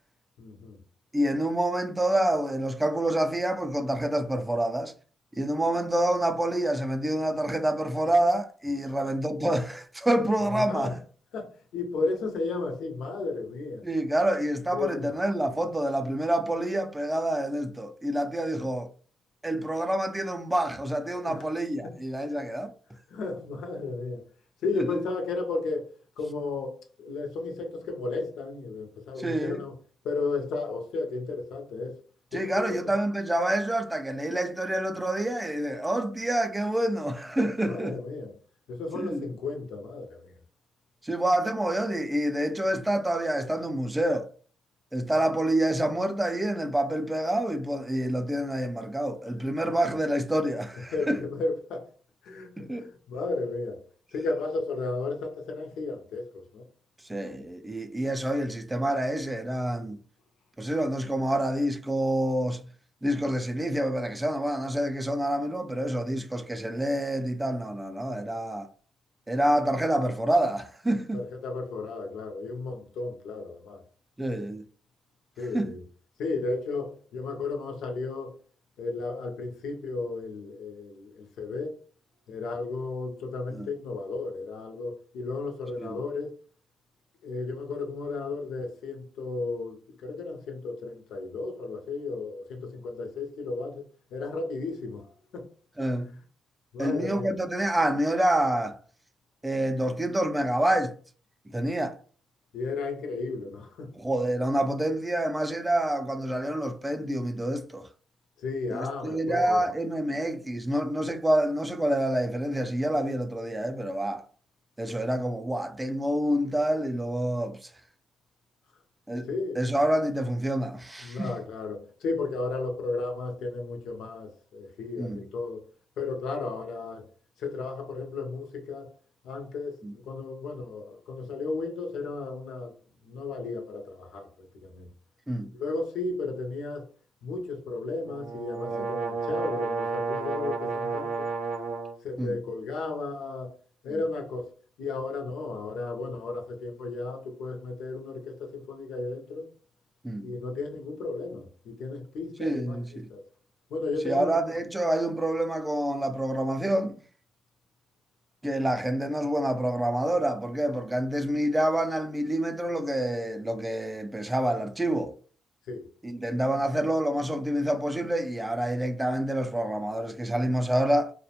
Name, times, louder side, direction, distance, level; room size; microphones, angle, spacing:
voice 1, 0.4-0.8 10.5-11.0 11.3-13.8 14.7-15.1 21.1-21.4 21.8-22.0 22.2-22.4 23.1-24.3 24.6-25.9 26.2-29.7 30.0-31.9 32.3-32.8 37.7-38.4 38.7-40.4 49.6-49.7 50.9-51.9 52.2-53.8 54.1-56.7 71.1-73.8 75.4-75.8 76.2-78.4 78.8-81.8 82.3-86.4 87.2-89.7 90.0-93.8 94.1-95.4 96.7-97.4 102.5-103.9 108.4-109.6 119.3-119.6 121.0-125.7 126.0-127.1 127.4-128.9 129.2-129.8 130.0-132.7 133.0-134.3 134.6-134.9 135.5-136.9 137.2-141.2 142.0-143.5 143.8-144.5 144.8-149.5 150.2-152.8 153.1-153.2 153.7-154.5 165.7-165.8, left 3 dB, 80° left, 0.5 m, -34 dB
voice 2, 1.1-4.9 5.4-10.9 13.8-18.9 19.4-22.7 24.8-25.0 29.2-29.6 32.3-38.0 38.9-39.3 41.0-44.3 44.9-51.2 52.6-52.9 57.1-60.0 60.6-62.7 63.0-68.7 69.3-71.2 74.2-74.6 75.5-75.7 83.5-83.7 85.8-86.0 95.8-96.2 96.8-98.8 99.4-100.9 101.5-102.0 104.0-107.9 108.7-114.2 114.8-117.7 119.1-119.3 119.6-121.4 125.0-125.3 129.8-129.9 135.3-135.5 138.7-138.9 142.2-142.4 143.9-144.0 150.0-150.3 152.4-153.1 154.0-157.0 158.4-165.1 166.0-171.1, right 1 dB, 10° right, 0.3 m, -27 dB
sound 1, 138.1-142.0, right 4 dB, 70° right, 0.5 m, -31 dB
2.4 x 2.1 x 2.8 m
cardioid pair, 90°, 0 cm